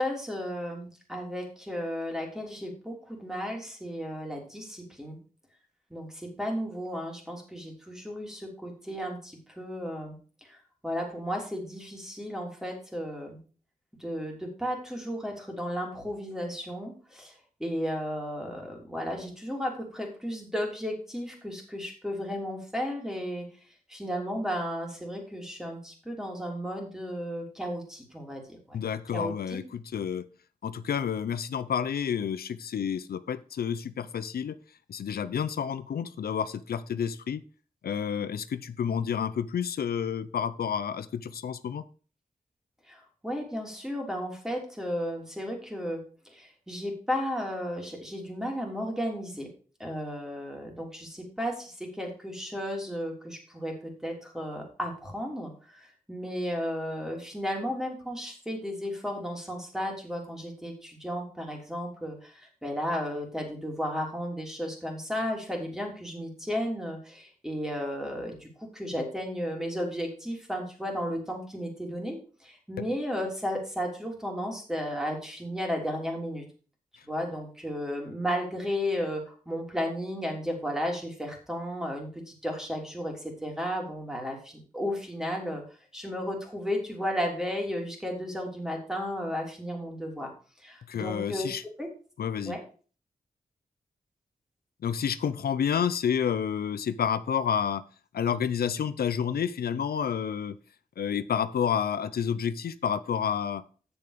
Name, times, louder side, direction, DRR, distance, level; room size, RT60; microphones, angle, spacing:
voice 1, 0.0-5.2 5.9-10.1 10.4-10.6 10.8-13.4 14.0-17.3 17.6-23.4 23.9-28.8 29.1-29.6 42.9-46.0 46.2-49.5 49.8-72.2 72.4-76.4 77.0-85.6 85.9-90.3 90.6-91.5 91.8-91.9 92.4-92.6, equal, 5° right, 0 dB, 3.3 m, -34 dB
voice 2, 28.7-30.3 30.6-34.6 34.9-37.4 37.8-41.8 90.9-91.6 92.2-92.6 94.8-97.8 98.1-100.5 101.0-103.6, left 7 dB, 90° left, 13 dB, 0.5 m, -29 dB
8.9 x 6.8 x 5.0 m, 0.38 s
wide cardioid pair, 85°, 16 cm